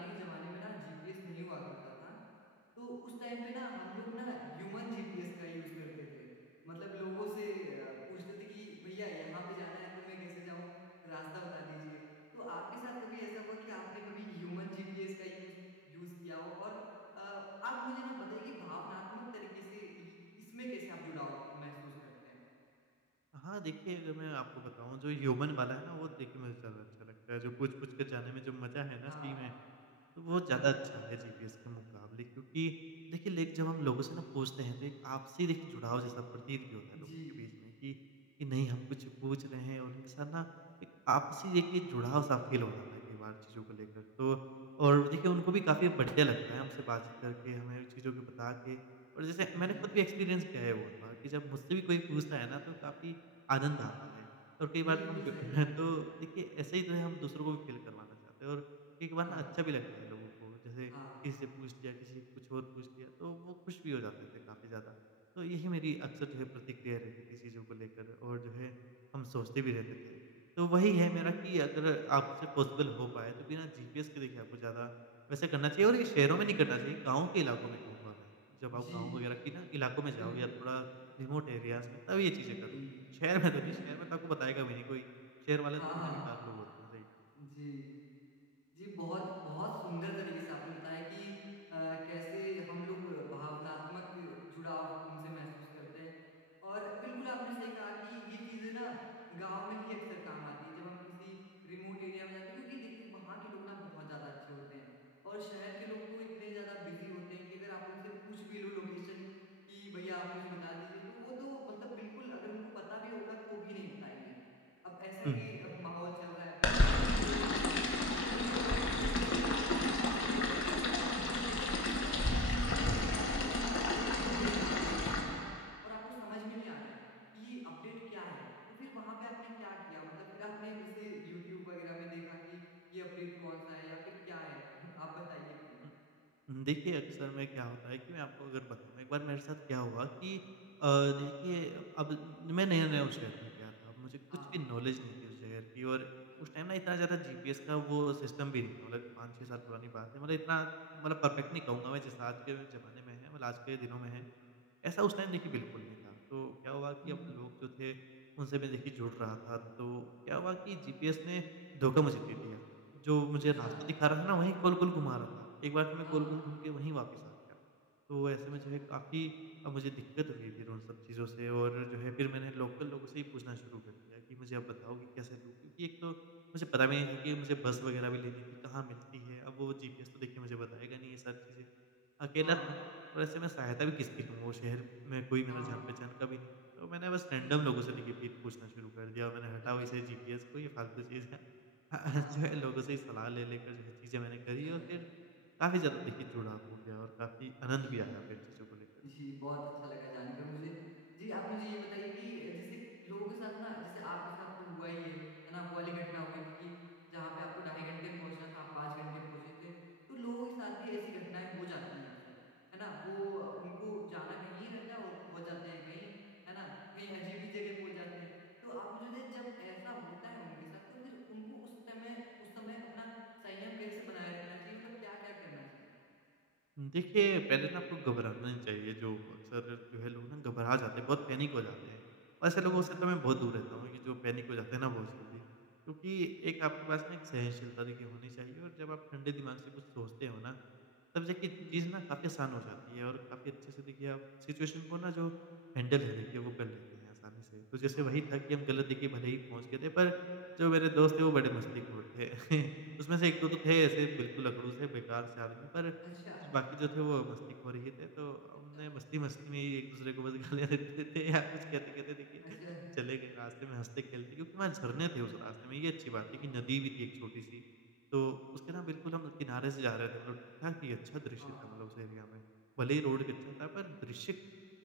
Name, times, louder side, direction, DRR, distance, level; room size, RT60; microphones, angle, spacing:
voice 1, 0.0-2.2 2.8-6.3 6.6-10.7 11.0-12.0 12.3-15.5 15.9-16.8 17.1-22.4 29.1-29.4 30.5-30.7 36.9-37.3 45.9-46.0 49.5-49.9 53.6-53.9 54.8-55.6 59.3-59.5 60.9-61.2 78.7-79.2 80.0-80.6 82.7-83.0 83.7-83.9 85.8-86.2 87.3-88.0 88.7-91.4 91.7-96.1 96.6-99.0 99.3-101.4 101.6-104.9 105.2-109.3 109.7-114.3 114.8-116.7 117.2-117.7 118.0-119.9 120.2-122.8 123.0-125.5 125.8-127.0 127.3-128.4 128.7-132.6 132.9-135.8 144.3-144.6 149.6-149.8 157.0-157.3 163.4-163.8 166.0-166.3 168.6-168.8 182.4-182.7 185.5-185.8 187.4-187.6 189.6-190.0 192.1-192.4 194.6-194.8 197.6-198.1 199.0-200.8 201.1-206.8 207.1-209.7 210.1-212.3 212.7-216.1 216.5-218.3 218.6-223.1 223.4-226.0 232.6-232.9 241.6-241.9 247.9-248.2 253.3-253.4 256.0-256.6 258.7-258.9 262.4-262.8 266.3-266.5 271.4-271.7, equal, 90° left, -4 dB, 3.6 m, -45 dB
voice 2, 23.3-27.7 28.0-29.5 30.2-32.2 32.5-32.7 33.1-36.1 36.5-37.0 37.4-37.9 38.4-38.8 39.2-40.5 41.1-44.4 44.8-48.8 49.1-53.1 53.5-54.3 54.6-55.2 55.5-58.6 59.0-60.9 61.2-62.2 62.5-64.1 64.6-64.8 65.4-66.5 66.8-68.7 69.1-70.2 70.6-72.3 72.6-74.9 75.3-78.3 78.6-80.8 81.2-82.6 83.2-85.1 85.5-85.8 86.3-86.7 86.9-87.1 115.2-115.5 136.5-139.4 139.7-140.4 140.8-144.1 144.5-146.1 146.4-150.7 151.0-154.2 154.8-158.0 158.4-161.4 161.7-162.6 163.0-167.3 168.1-169.3 169.6-170.8 171.1-173.8 174.1-175.5 175.8-176.1 176.5-181.7 182.2-182.6 183.1-191.3 191.9-195.0 195.6-198.2 198.7-198.9 226.8-232.0 232.4-235.4 235.9-239.6 240.0-240.6 241.1-243.2 243.4-244.2 244.6-245.3 245.7-250.1 250.6-252.7 253.0-255.9 256.5-257.4 257.6-261.5 261.7-262.4 263.0-267.6 268.1-268.4 268.7-270.3 270.6-272.4 272.8-273.3 273.6-274.4, right 4 dB, 80° right, 10 dB, 0.8 m, -37 dB
sound 1, 116.6-125.2, left 2 dB, 60° left, 1.7 m, -32 dB
24.0 x 10.5 x 5.1 m, 2.4 s
head